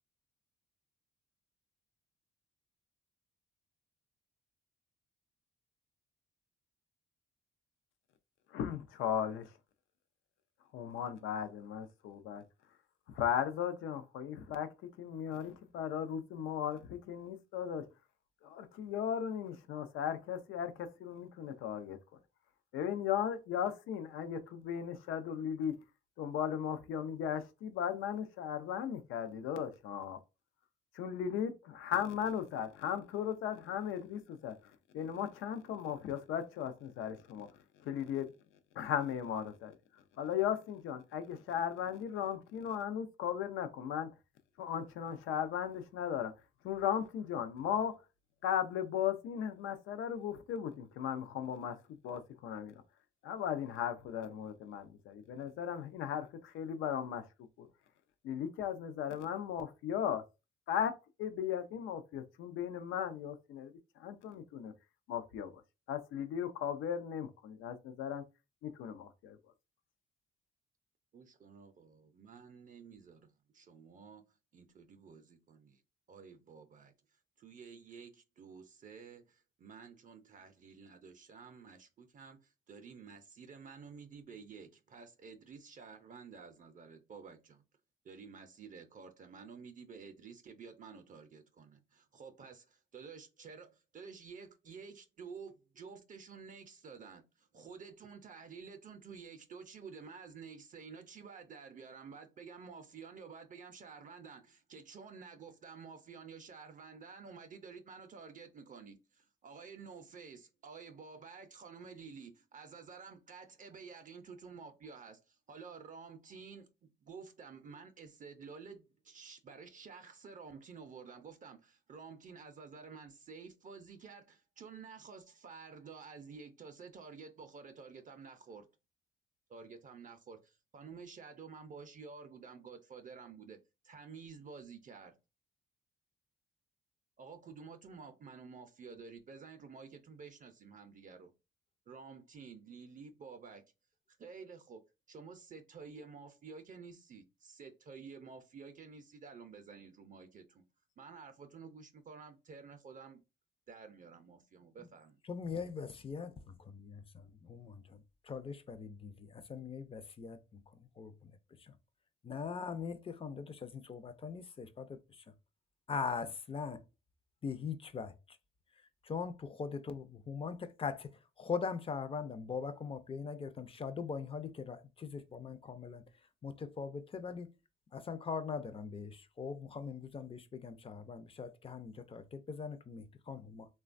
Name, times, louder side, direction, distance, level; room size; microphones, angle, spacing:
voice 1, 8.5-9.5 10.7-12.4 13.1-14.7 15.0-17.9 18.4-22.0 22.7-25.7 26.2-30.2 30.9-34.6 34.9-37.5 37.9-38.3 38.8-39.8 40.2-44.1 44.6-46.3 46.6-48.0 48.4-52.8 53.2-57.3 57.6-57.7 58.2-60.2 60.7-63.7 64.0-64.7 65.1-65.6 65.9-68.2 68.6-69.4, left 9 dB, 85° left, 0.4 m, -36 dB
voice 2, 71.1-75.8 76.1-76.9 77.4-87.6 88.0-128.7 129.5-135.2 137.2-141.3 141.9-143.6 144.2-144.8 145.1-150.6 151.0-153.2 153.7-155.2, right 5 dB, 40° right, 0.4 m, -51 dB
voice 3, 155.3-158.0 158.3-161.3 162.2-165.0 165.9-166.8 167.4-168.1 169.0-171.1 171.4-176.0 176.4-177.5 177.9-183.7, left 5 dB, 30° left, 0.4 m, -41 dB
3.1 x 2.2 x 2.4 m
cardioid pair, 90°, 20 cm